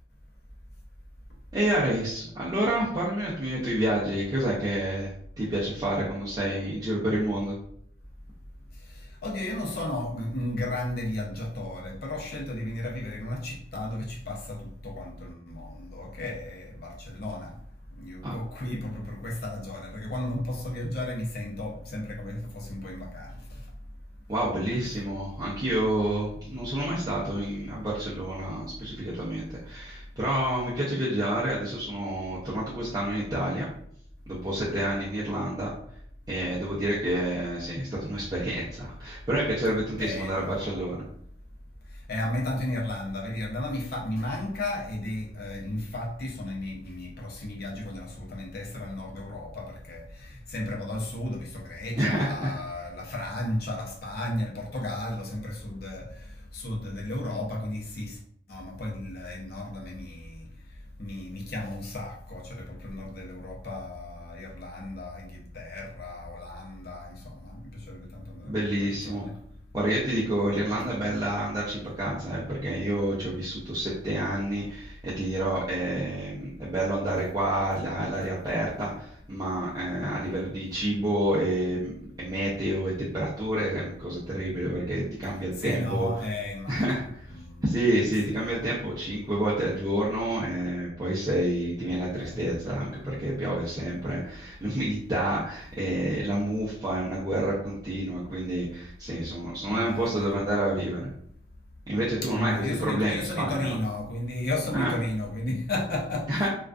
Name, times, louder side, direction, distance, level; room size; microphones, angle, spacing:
voice 1, 1.5-5.1 5.4-7.5 18.2-18.3 24.3-33.7 34.3-35.7 36.3-41.0 52.0-52.5 68.4-69.2 69.7-86.1 86.7-87.3 87.6-101.1 101.9-103.8 104.7-104.9 106.3-106.5, right 1 dB, 20° right, 0.4 m, -29 dB
voice 2, 8.8-17.6 17.9-23.7 39.9-40.8 41.9-58.2 58.5-60.5 61.0-69.4 70.7-71.3 85.5-87.6 88.3-88.7 91.8-92.4 99.7-100.4 102.2-106.5, left 1 dB, 55° left, 0.6 m, -34 dB
2.4 x 2.3 x 2.3 m
head